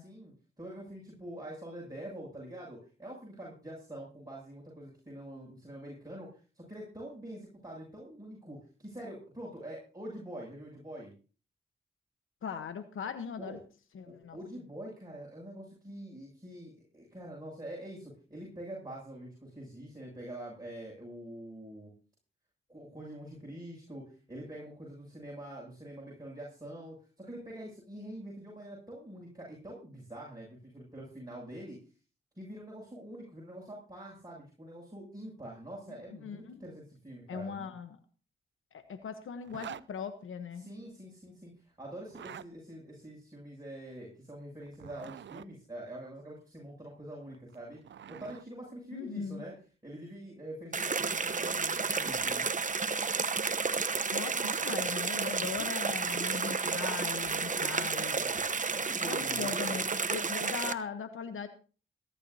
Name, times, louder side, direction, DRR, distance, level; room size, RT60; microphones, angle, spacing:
voice 1, 0.0-11.1 13.4-13.6 14.1-21.9 22.7-31.8 32.4-37.7 40.6-47.8 48.1-49.5 49.8-52.5 58.0-58.4 58.7-59.8, right 1 dB, 15° right, -4 dB, 7.9 m, -45 dB
voice 2, 12.4-13.6 13.9-14.4 35.9-36.6 37.3-38.0 38.7-40.7 48.9-49.4 54.1-58.2 59.0-61.5, left 6 dB, 75° left, 9 dB, 1.1 m, -39 dB
Zipper (clothing), 39.4-39.9 42.0-42.5 44.6-45.5 47.3-48.4, right 9 dB, 60° right, 0.5 m, -46 dB
sound 1, 50.7-60.7, right 4 dB, 40° right, 0.9 m, -31 dB
22.0 x 12.0 x 2.8 m, 0.37 s
cardioid pair, 55°, 21 cm